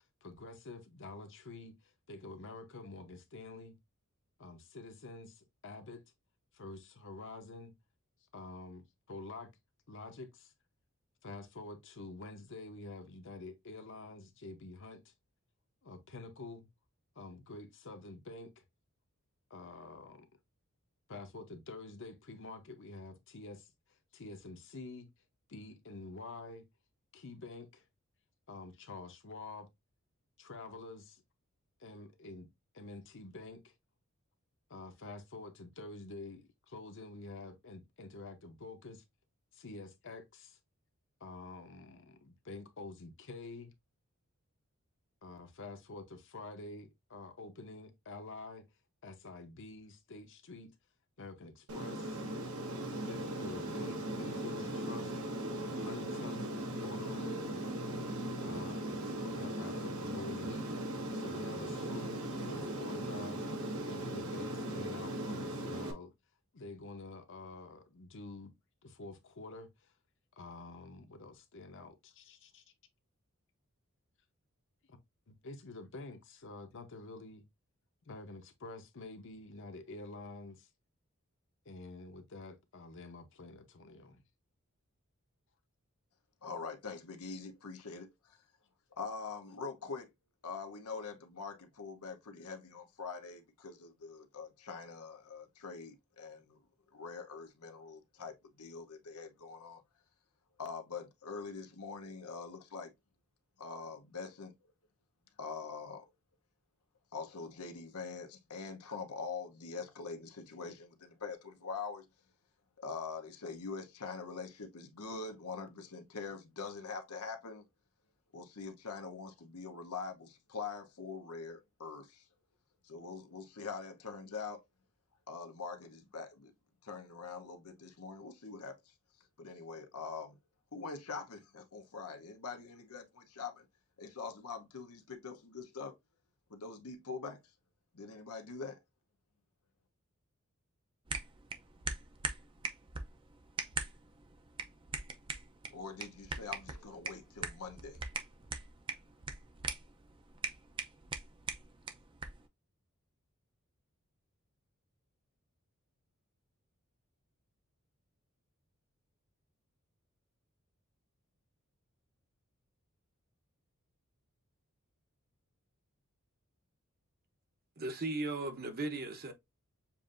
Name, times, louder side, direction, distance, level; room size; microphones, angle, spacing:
voice 1, 0.2-3.8 4.4-6.0 6.5-7.7 8.3-9.5 9.9-10.5 11.2-15.1 15.8-16.7 17.2-18.5 19.5-20.3 21.1-23.7 24.1-25.1 25.5-26.7 27.1-27.8 28.5-29.7 30.4-31.2 31.8-32.5 32.7-33.7 34.7-39.0 39.5-40.6 41.2-43.7 45.2-48.7 49.0-50.7 51.2-52.3 53.0-55.1 55.8-56.5 56.8-57.6 58.4-60.8 61.1-63.4 63.8-66.1 66.5-68.5 68.8-69.9 70.4-72.6 75.3-77.4 78.0-80.7 81.6-84.2, left 3 dB, 60° left, 0.8 m, -48 dB
Aircraft, 51.7-65.9, right 1 dB, 75° right, 1.1 m, -38 dB
voice 2, 86.4-88.4 89.0-90.1 90.4-96.6 96.9-99.8 100.6-102.9 103.6-104.5 105.4-106.1 107.1-112.1 112.8-117.6 118.3-122.3 122.8-124.6 125.3-126.5 126.8-128.9 129.4-130.4 130.7-133.7 134.0-135.9 136.5-137.4 137.9-138.8 145.7-148.0, left 4 dB, 90° left, 0.9 m, -44 dB
sound 1, 141.1-152.5, right 4 dB, 25° right, 0.5 m, -42 dB
voice 3, 167.8-169.3, right 2 dB, 45° right, 0.9 m, -37 dB
7.0 x 2.6 x 2.5 m
head